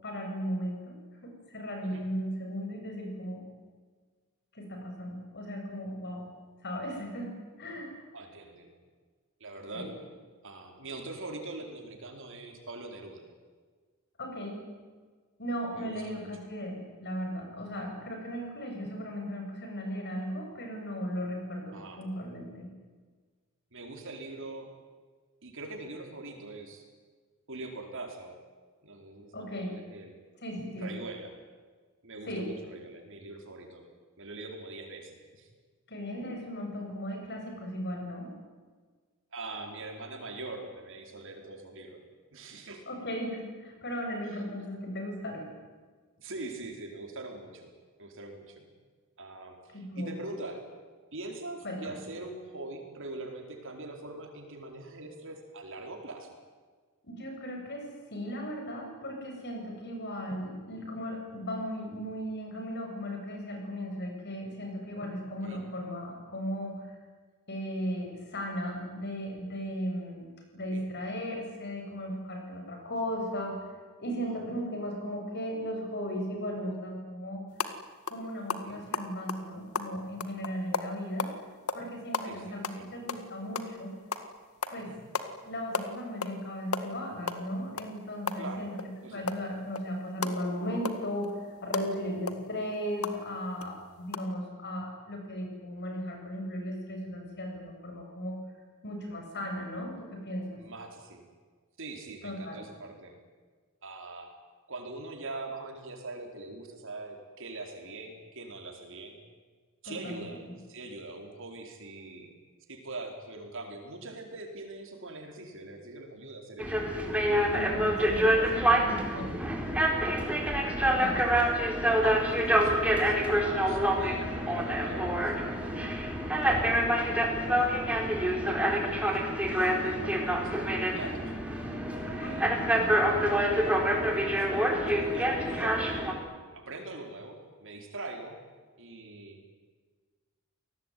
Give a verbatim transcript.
parar un momento, cerrar el libro un segundo y decir como, ¿qué está pasando? O sea, como, wow, ¿sabes? Ah, entiendo, entiendo. La verdad, Sí, ah, mi autor favorito latinoamericano es Pablo Neruda. okey. No, Me no he gusta leído mucho. casi de él, la verdad. O sea, creo que en el colegio seguramente me pusieron a leer algo, pero no lo recuerdo Ajá. puntualmente. Me gusta el libro, y creo que mi libro favorito es Julio Cortázar. No sé si sabes Okey. cuál es el Sí, sí, sí. Rayuela. Me gusta Sí, mucho Rayuela, es mi libro favorito. Me lo he leído como diez veces. qué bien lees un montón como de clásicos igual, ¿no? Ah, mi hermana mayor me me hizo leer todos esos libros. Okey, pero bueno, lo importante es que te gustaron. Sí, sí, sí, me gustaron mucho, me gustaron mucho. Ah, y te Tipo, pregunto algo, ¿piensas que cuéntame. hacer un hobby regularmente cambia la forma en que manejas el estrés a largo plazo? Yo creo que sí, la verdad, porque siento que igual, y como va muy, muy encaminado como lo que decía al comienzo, de que siento que igual es como una Ujú, forma como eh, sana de, de, mm, de sí, distraerse, de cómo enfocarte en otra cosa. Y siento que en últimas como que los hobbies igual nos dan como, como una motivación más, ¿no? Como en general en la vida, porque siento sí, que si sí, algo que te gusta mucho, pues la vas a dejar muy bien cada vez que lo hagas, ¿no? Entonces claro, siento que te sí, puede sí, ayudar, no sé, a pasar un mal momento, a reducir el estrés, a, digamos, a lo que digo, como manejar, por ejemplo, el estrés o la ansiedad de una forma como mucho más sana, ¿no? ¿Tú qué piensas? más accesible. Sí, sí, me encantó Total. esa parte. Ah, cuando uno ya más o menos ya sabe lo que le gusta, sabe qué le hace bien, qué no le hace bien, sí ayuda, Totalmente. sí ayuda. Un hobby sí, sí puede hacer un cambio. Mucha gente tiene eso con el ejercicio, el ejercicio les ayuda a hacer ejercicio. Items may have moved during the flight, and please take an extra look around you so that you don't get any personal belongings on board. And let me remind you that smoking and the use of electronic cigarettes is still not permitted. And as member of the loyalty program Norwegian Rewards, you get cash points. Aprendo algo nuevo, me distraigo y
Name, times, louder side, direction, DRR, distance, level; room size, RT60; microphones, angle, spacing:
voice 1, 0.0-1.0 1.2-3.5 4.5-6.2 6.6-7.9 9.7-9.9 14.2-14.6 15.4-22.7 29.3-29.8 30.4-30.9 32.2-32.5 35.9-38.4 42.9-45.5 49.7-50.1 51.6-52.0 57.0-67.0 67.5-73.7 74.0-77.4 78.1-81.3 81.7-83.9 84.7-84.9 85.4-98.4 98.8-100.6 102.2-102.6 109.9-110.6 117.5-118.2 118.5-119.3 121.0-121.3 132.2-132.9, equal, 50° left, 2 dB, 7.7 m, -36 dB
voice 2, 8.1-8.7 9.4-9.9 10.4-13.2 15.8-16.5 21.7-22.0 23.7-24.7 25.4-26.8 27.5-28.4 28.8-30.1 30.8-31.3 32.0-33.9 34.2-35.5 39.3-42.0 42.3-42.8 46.2-47.7 48.0-48.6 49.2-50.7 51.1-56.3 65.4-65.6 70.7-70.8 78.7-78.8 82.2-83.0 84.8-85.0 88.4-88.7 89.0-89.3 100.6-101.2 101.8-103.1 103.8-104.3 104.7-109.2 109.8-110.4 110.7-112.3 112.7-116.8 118.1-118.5 119.1-119.2 122.0-126.0 126.2-128.1 128.8-131.3 132.2-132.6 133.6-136.2 136.5-138.4 138.8-139.4, right 2 dB, 60° right, 3 dB, 4.8 m, -43 dB
sound 1, 77.5-77.7 78.1-78.2 78.5-81.3 81.7-81.9 82.1-83.8 84.1-84.3 84.6-84.8 85.1-85.3 85.6-86.4 86.7-88.9 89.3-93.2 93.6-93.7 94.1-94.2, left 4 dB, 75° left, 1.9 m, -34 dB
sound 2, 116.6-136.1, equal, 5° right, 4.2 m, -27 dB
27.5 x 19.5 x 9.5 m, 1.5 s
head